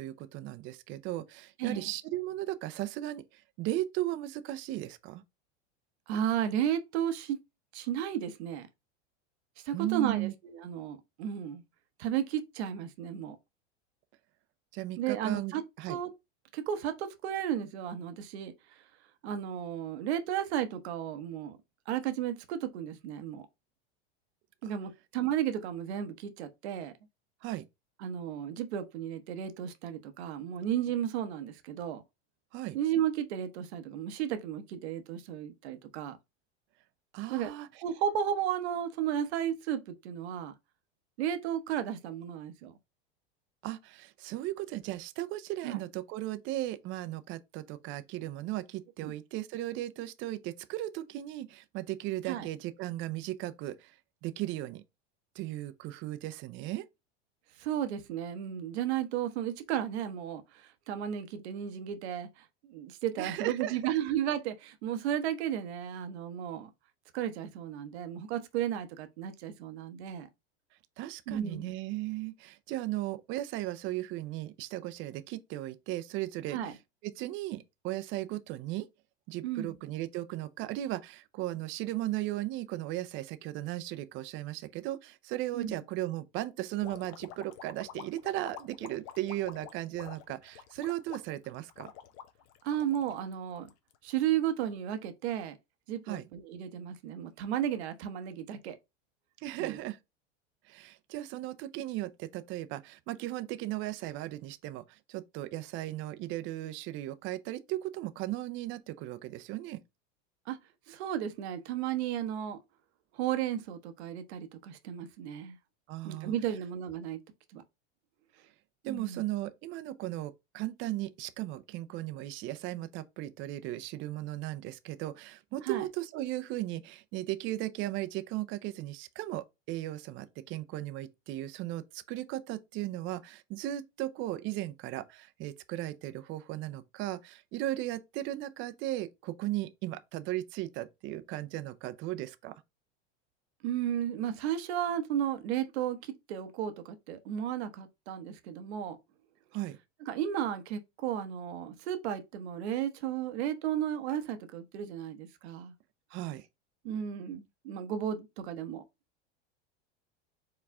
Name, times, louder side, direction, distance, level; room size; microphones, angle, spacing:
voice 1, 0.0-5.2 9.7-10.3 14.7-16.0 24.7-24.8 27.4-27.6 32.5-32.8 37.1-37.7 43.6-53.9 54.2-54.8 55.4-56.9 63.2-63.8 71.0-76.8 77.0-78.9 79.3-91.9 96.1-96.2 99.4-100.0 100.7-109.8 115.9-116.3 118.8-142.5 149.5-149.8 156.1-156.4, right 15 dB, 40° right, 0.5 m, -36 dB
voice 2, 1.6-1.9 6.1-7.4 7.7-8.7 9.6-11.6 12.0-13.4 15.0-15.6 15.9-16.1 16.5-18.8 19.2-21.6 21.9-23.5 24.6-26.9 28.0-32.0 32.7-36.2 37.3-37.5 37.8-40.5 41.2-42.7 45.6-45.8 49.0-49.1 52.3-52.5 57.6-66.7 67.1-70.3 71.3-71.7 76.5-76.7 79.4-79.8 85.5-85.8 92.6-93.7 94.0-95.6 95.9-98.8 99.6-99.8 110.5-110.6 110.9-112.6 113.1-115.6 116.0-117.2 117.5-117.6 118.8-119.2 125.6-125.8 143.6-149.0 150.1-155.7 156.8-158.8, right 10 dB, 75° right, 0.9 m, -34 dB
sound 1, 86.8-94.1, left 10 dB, 50° left, 0.9 m, -48 dB
4.8 x 3.1 x 3.6 m
supercardioid pair, 130°, 33 cm